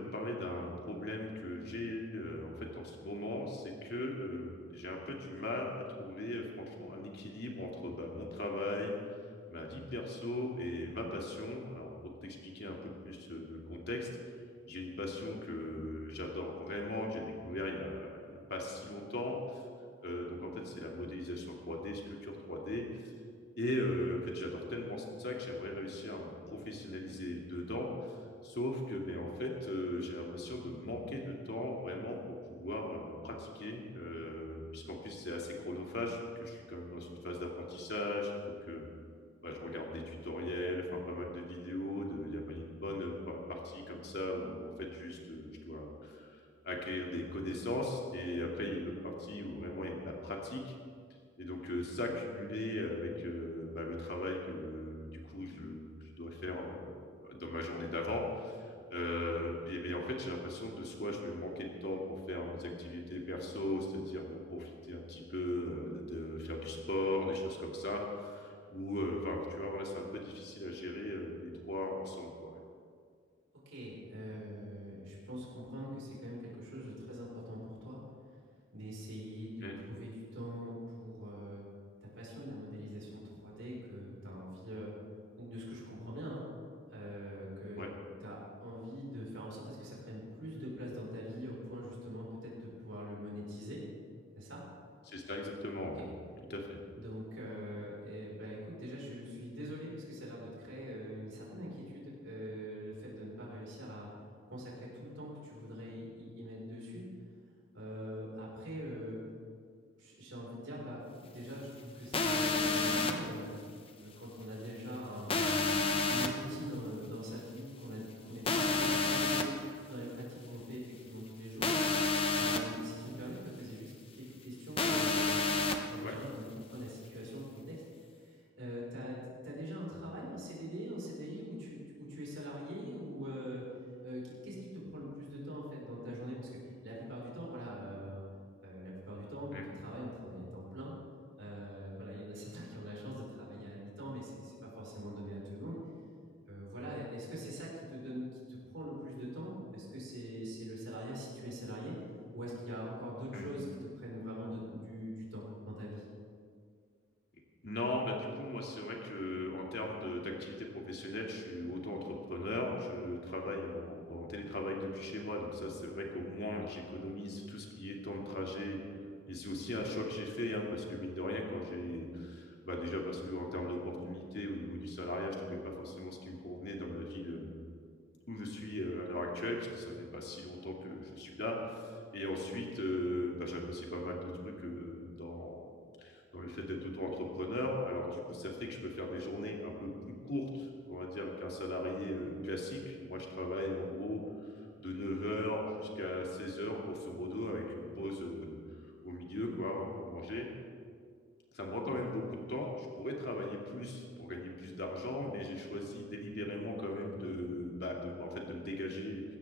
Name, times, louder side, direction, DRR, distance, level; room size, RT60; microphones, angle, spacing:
voice 1, 0.0-11.9 12.2-12.8 13.0-14.1 14.6-19.6 20.0-23.0 23.6-28.2 28.4-38.9 39.4-46.4 46.6-50.7 51.4-56.9 57.2-72.6 79.6-79.7 87.8-87.9 95.0-96.0 96.5-96.8 126.0-126.1 139.5-139.7 153.3-153.5 157.6-168.8 169.3-177.5 178.3-185.6 186.0-194.5 194.8-198.6 198.8-200.5 201.5-209.2, left 1 dB, 55° left, 0 dB, 2.5 m, -39 dB
voice 2, 73.6-78.0 78.7-81.6 82.0-84.9 85.4-86.4 86.9-87.8 88.2-93.8 94.3-94.6 96.0-96.1 96.9-104.1 104.5-107.1 107.7-109.2 109.9-113.5 114.0-119.5 119.9-121.7 122.3-127.8 128.6-133.6 134.0-136.5 136.8-138.2 138.6-139.5 139.7-140.9 141.3-145.8 146.5-151.9 152.3-156.0, equal, 75° right, -5 dB, 5.1 m, -43 dB
sound 1, 112.1-113.1 115.3-116.3 118.5-119.4 121.6-122.6 124.8-125.8, left 3 dB, 30° left, 1.0 m, -29 dB
20.5 x 16.0 x 3.6 m, 2.1 s
head